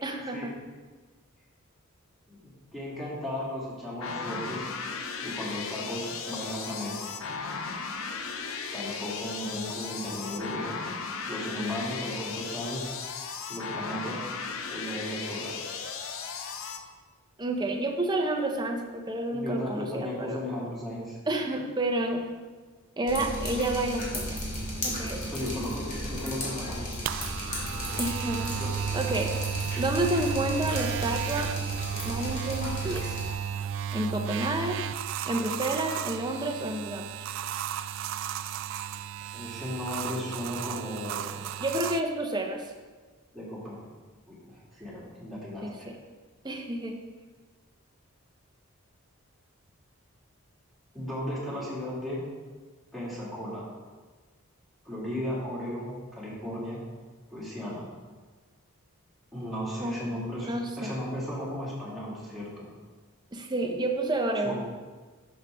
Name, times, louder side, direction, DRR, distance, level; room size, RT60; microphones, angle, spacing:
voice 1, 0.0-0.5 17.4-20.4 21.3-22.3 23.0-24.4 24.8-25.2 28.0-28.6 28.9-29.3 29.8-31.5 32.0-33.1 33.9-34.8 35.2-37.3 41.6-42.6 45.6-46.0 46.4-47.0 59.8-60.9 63.3-64.8, right 1 dB, 20° right, 3 dB, 0.8 m, -30 dB
voice 2, 2.3-4.6 5.2-7.1 8.7-10.8 11.3-12.9 13.5-14.2 14.7-15.6 19.3-21.2 25.1-27.0 28.5-28.7 39.3-41.4 43.3-43.8 44.3-45.9 50.9-52.2 52.9-53.7 54.8-56.8 57.3-57.9 59.3-62.7 64.4-64.6, left 1 dB, ahead, -8 dB, 2.5 m, -35 dB
sound 1, 4.0-16.8, left 5 dB, 70° left, 0.7 m, -36 dB
Drip, 23.1-33.3, equal, 35° left, 2.1 m, -35 dB
sound 2, 27.0-42.0, right 9 dB, 60° right, 0.3 m, -34 dB
10.0 x 6.3 x 3.5 m, 1.4 s
head